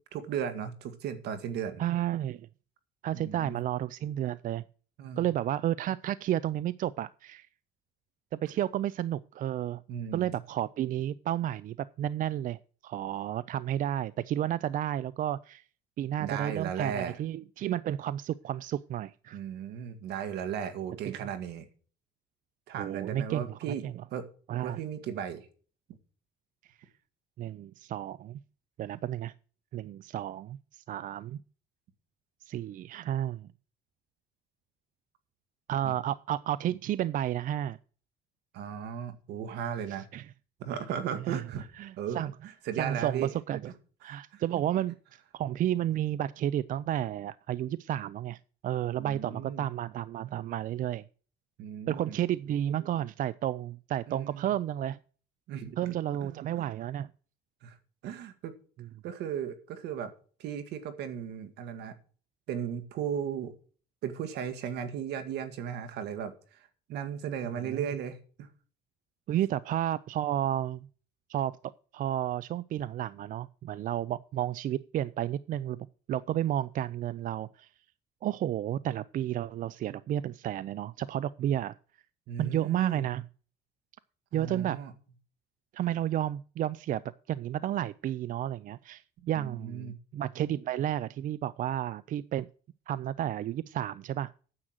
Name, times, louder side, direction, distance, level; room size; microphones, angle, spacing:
voice 1, 0.1-1.8 3.1-3.6 5.0-5.3 9.9-10.3 16.2-17.2 19.3-21.7 22.7-23.8 24.1-24.3 24.6-25.5 35.8-35.9 38.5-40.1 40.6-41.7 42.0-43.3 43.6-43.7 44.1-44.4 49.0-49.7 51.6-52.2 54.1-54.5 55.5-56.7 57.6-57.8 58.0-58.5 59.0-60.1 60.4-61.9 62.5-63.5 64.0-66.6 66.9-68.5 82.3-83.0 84.3-84.9 89.2-90.0, right 8 dB, 80° right, 1.9 m, -36 dB
voice 2, 1.8-2.5 3.0-4.6 5.2-7.5 8.4-9.8 10.1-15.6 16.0-19.4 21.0-21.2 22.8-23.9 24.5-24.8 27.4-28.4 28.8-29.3 29.7-31.4 32.5-33.5 35.7-37.8 39.9-40.3 41.3-41.4 41.8-42.3 42.8-43.6 44.0-45.0 45.3-51.0 51.9-55.0 55.8-57.1 67.6-67.9 69.3-70.9 71.3-71.6 71.9-77.7 78.2-81.7 82.4-83.2 84.3-84.8 85.7-87.0 87.3-92.5 92.9-94.3, right 12 dB, 50° right, 0.4 m, -32 dB
9.7 x 7.7 x 6.4 m
cardioid pair, 110°, 17 cm